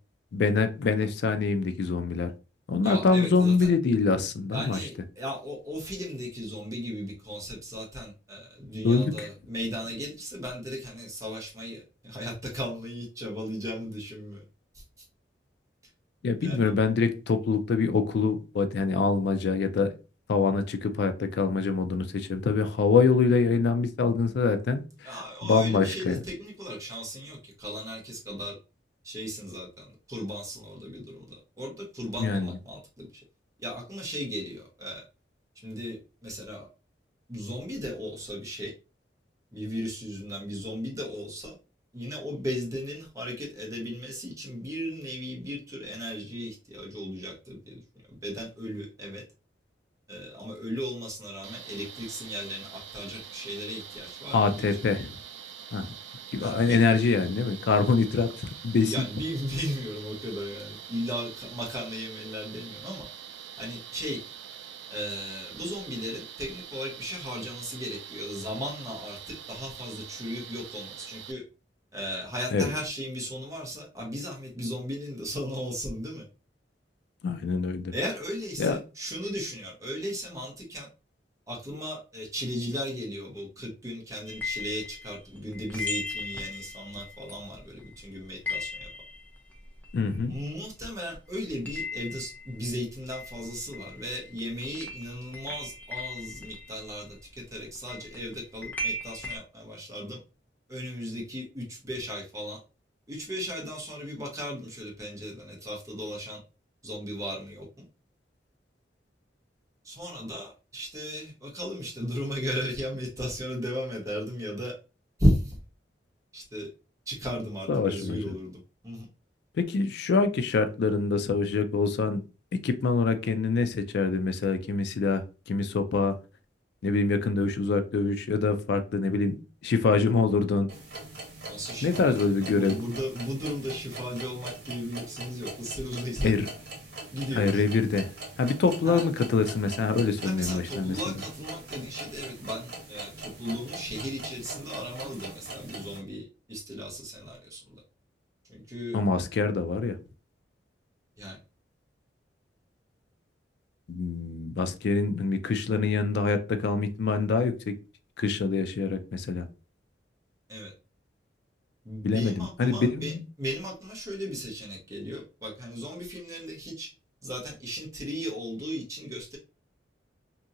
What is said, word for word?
Ben, Ben Efsaneyim'deki zombiler. Onlar Ya tam evet zombi zaten de değildi aslında ama bence işte. ya o, o filmdeki zombi gibi bir konsept zaten e, dünyada Öldük. meydana gelirse ben direkt hani savaşmayı, hayatta kalmayı hiç çabalayacağımı düşünmüyorum. Ya bilmiyorum, Yani ben direkt toplulukta bir okulu hani almaca ya da tavana çıkıp hayatta kalmaca modunu seçerim. Tabii hava yoluyla yayılan bir salgınsa zaten ya, o öyle bir şeyde bambaşka. teknik olarak şansın yok ki. Kalan herkes kadar şeysin zaten. Kurbansın orada bir durumda. Orada kurban Yani olmak mantıklı bir şey. Ya aklıma şey geliyor. e, şimdi mesela zombi de olsa bir şey, bir virüs yüzünden bir zombi de olsa yine o bezdenin hareket edebilmesi için bir nevi bir tür enerjiye ihtiyacı olacaktır diye düşünüyorum. Beden ölü evet. Ee, ama ölü olmasına rağmen elektrik sinyallerini aktaracak bir şeylere ihtiyaç var diye A T P. düşünüyorum. Ha, gibi Ha, aynı enerji yani değil mi? Karbonhidrat, besin. yani bil- bilmiyorum o kadar yani. İlla makarna yemeliler demiyorum ama hani şey e, bu zombilerin teknik olarak bir şey harcaması gerekiyor. Ya da zamanla artık daha fazla çürüyüp yok olması. Çünkü e, hayatta her Evet. şeyin bir sonu varsa "Aa, bir zahmet bir zombinin de sonu olsun değil mi? Aynen öyle. Eğer öyleyse Ya şunu düşünüyorum. Öyleyse mantıken aklıma e, çileciler geliyor. Bu kırk gün kendini çileye çıkartıp günde bir zeytin yiyen insanlar falan var. Böyle bütün gün meditasyon yapan. hı hı. Muhtemelen öyle bir evde bir zeytinden fazlası var ve yemeği inanılmaz az miktarlarda tüketerek sadece evde kalıp meditasyon yapmaya başlardım. Önümüzdeki üç beş ay falan. üç beş aydan sonra bir bakardım şöyle pencereden etrafta dolaşan zombi var mı yok mu? Sonra da işte bakalım işte duruma göre ya meditasyona devam ederdim ya da işte çıkardım artık özgür Savaşmaca. olurdum. Hı hı. Peki şu anki şartlarında savaşacak olsan ekipman olarak kendine ne seçerdin? Mesela kimi silah, kimi sopa, ne bileyim yakın dövüş, uzak dövüş ya da farklı ne bileyim şifacı mı olurdun? Nasıl Ne tarz şifacı? böyle bir görev? Burada bu durumda şifacı olmak gibi bir lüksünüz yok. Isırıldıysak Hayır, hayır gidiyoruz. revirde. Ha bir topluluğa Ha, mı katılırsın mesela? Öyle ha sorayım en mesela baştan topluluğa mesela. katılmak dediğin şey de evet ben e, topluluğumu şehir içerisinde aramalıdır mesela bir zombi istilası senaryosunda. Çünkü Ama asker de var ya. yani Hmm, Askerin hani kışlanın yanında hayatta kalma ihtimali daha yüksek. Kışlada yaşayarak mesela. evet. Benim Bilemedim. Hani aklıma be- benim benim aklıma şöyle bir seçenek geliyor. Bak hani zombi filmlerinde hiç zaten işin triği olduğu için göster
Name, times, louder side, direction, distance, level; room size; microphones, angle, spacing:
voice 1, 0.3-2.3 2.7-4.8 8.8-9.3 16.2-19.9 20.3-26.2 32.2-32.5 54.3-55.1 55.7-55.9 56.3-58.3 58.6-59.0 72.5-72.7 77.2-77.9 78.6-78.8 89.9-90.3 117.7-118.3 119.5-122.2 122.6-126.2 126.8-130.7 131.8-132.8 136.2-136.5 137.3-138.1 138.4-141.0 148.9-150.0 153.9-157.7 158.2-159.5 162.0-163.3, left 4 dB, 65° left, 0.3 m, -25 dB
voice 2, 2.8-3.7 4.5-14.4 14.7-14.8 16.4-16.7 25.0-28.6 29.0-33.1 33.6-35.0 35.6-36.7 37.3-38.7 39.5-41.6 41.9-47.8 48.1-49.2 50.1-54.8 55.8-55.9 56.4-56.8 58.8-63.0 63.6-64.2 64.9-71.4 71.9-76.2 77.9-80.9 81.5-88.9 90.3-100.2 100.7-102.6 103.1-106.4 106.8-107.9 109.8-114.7 115.2-115.6 116.3-116.7 117.1-119.1 131.5-136.3 137.1-137.6 138.8-139.0 140.2-147.7 148.5-149.0 151.2-151.4 160.5-160.7 161.8-166.9 167.2-169.4, equal, 20° right, 0.9 m, -36 dB
sound 1, 51.4-71.3, right 8 dB, 80° right, 0.4 m, -44 dB
Content warning, 84.3-90.9 91.1-99.4, left 2 dB, 10° left, 0.5 m, -38 dB
sound 2, 130.7-146.0, right 2 dB, 65° right, 1.0 m, -41 dB
2.8 x 2.7 x 2.5 m
head